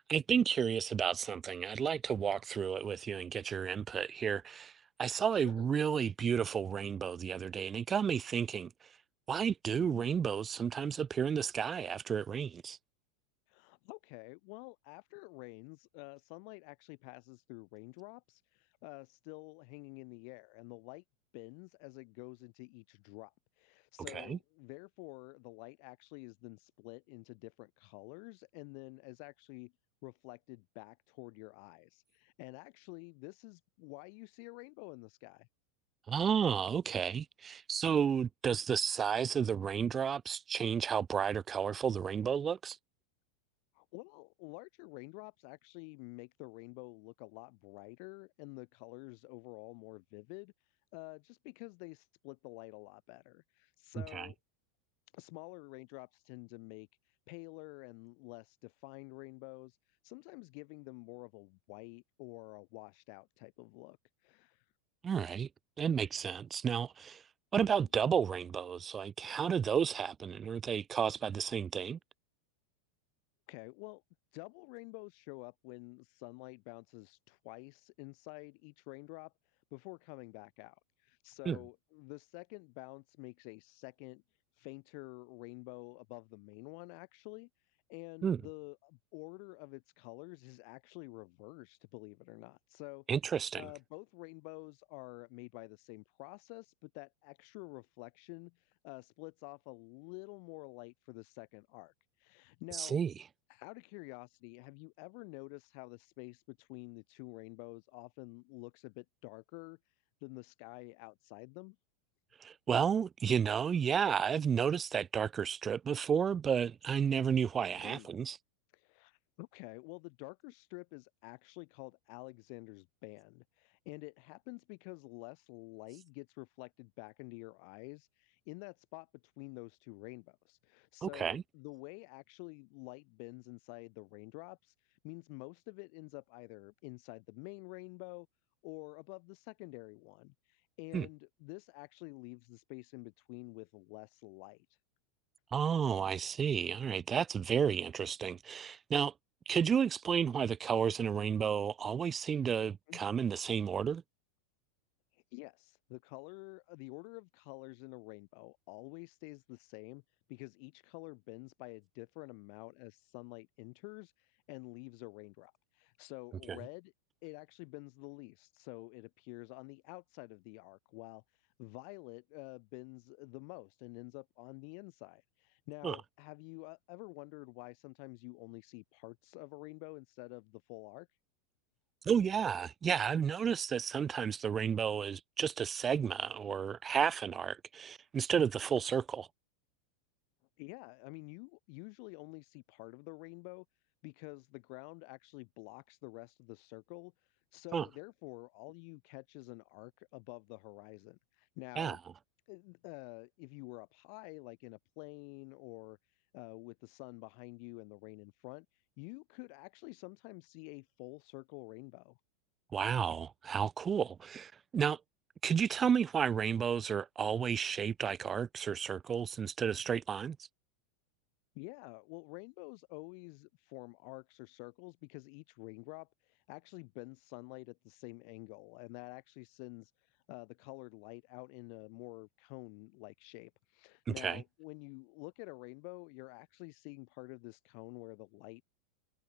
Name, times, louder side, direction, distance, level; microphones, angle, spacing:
voice 1, 0.1-4.7 5.0-8.7 9.3-12.8 24.1-24.4 36.1-42.8 54.1-54.3 65.0-65.5 65.8-67.2 67.5-72.0 81.5-81.6 88.2-88.4 93.1-93.7 102.7-103.1 112.4-118.4 131.0-131.4 140.9-141.1 145.5-149.1 149.5-154.0 166.5-166.6 175.8-176.0 182.0-189.3 197.7-197.9 201.8-202.0 212.7-215.0 215.4-220.4 234.1-234.4, right 7 dB, 20° right, 0.6 m, -32 dB
voice 2, 5.3-5.7 9.8-10.1 13.5-21.0 21.3-29.7 30.0-35.5 43.7-50.5 50.9-54.4 55.1-59.8 60.0-64.0 64.2-64.6 73.5-74.0 74.3-79.3 79.7-84.2 84.6-87.5 87.9-93.0 93.6-102.9 103.5-109.8 110.2-111.8 117.8-118.1 118.7-129.1 129.4-138.3 138.6-144.7 152.9-153.0 155.1-160.0 160.3-166.9 167.2-181.1 190.6-193.6 194.0-197.1 197.5-202.0 202.5-206.0 206.3-208.7 209.0-212.2 221.5-238.6, left 40 dB or more, 55° left, 3.0 m, -49 dB
supercardioid pair, 135°, 0 cm